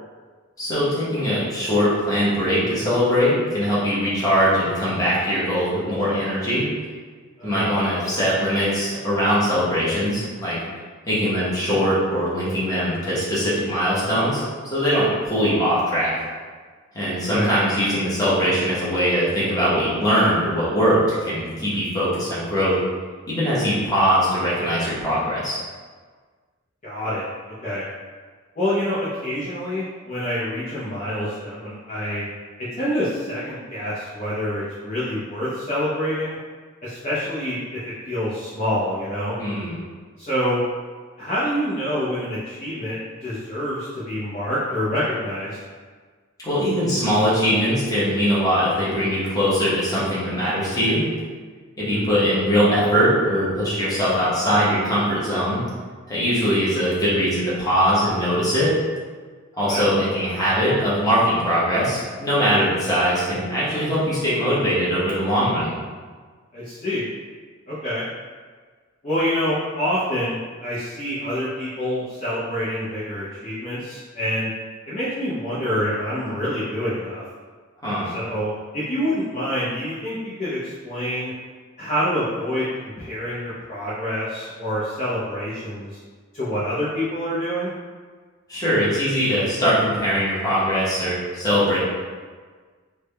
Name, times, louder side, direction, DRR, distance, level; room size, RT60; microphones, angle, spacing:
voice 1, 0.6-6.7 7.4-10.6 11.1-14.4 14.7-16.1 16.9-22.7 23.3-25.6 39.4-39.8 46.4-51.0 51.8-55.6 56.1-58.8 59.6-65.7 77.8-78.1 88.5-91.8, equal, 15° left, -9 dB, 1.0 m, -21 dB
voice 2, 7.4-7.7 17.2-17.5 26.8-27.8 28.6-32.3 32.8-36.3 36.8-37.6 37.8-39.3 40.2-40.6 41.2-45.6 51.9-52.2 59.7-59.8 66.5-67.1 67.7-68.0 69.0-74.5 74.9-77.2 78.0-81.3 81.8-86.0 86.3-87.7, equal, 35° left, -11 dB, 0.6 m, -26 dB
3.4 x 2.2 x 3.3 m, 1.5 s
head